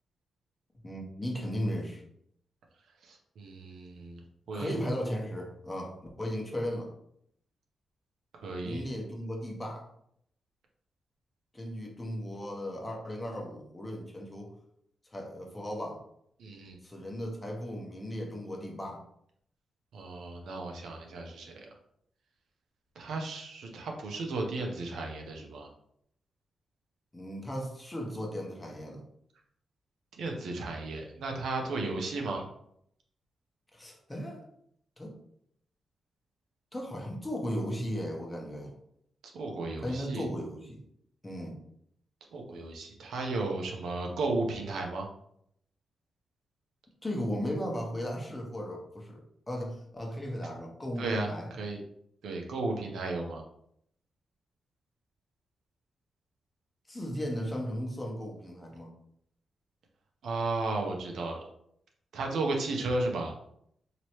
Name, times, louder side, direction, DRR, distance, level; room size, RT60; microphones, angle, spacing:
voice 1, 0.8-2.0 4.5-6.9 8.6-9.9 11.5-14.5 15.1-16.0 16.8-19.0 27.1-29.0 33.7-34.4 35.0-35.1 36.7-38.7 39.8-40.8 41.2-41.6 47.0-51.5 56.9-58.9, equal, 20° left, 0 dB, 1.0 m, -36 dB
voice 2, 3.1-4.2 4.5-4.8 8.3-8.9 16.4-16.8 19.9-21.6 23.0-25.7 30.2-32.4 39.3-40.2 42.3-45.0 51.0-51.3 51.6-51.8 52.2-53.4 60.2-61.4 62.1-63.3, right 2 dB, 80° right, 1 dB, 0.6 m, -34 dB
3.0 x 2.9 x 3.0 m, 0.71 s
cardioid pair, 60°, 0 cm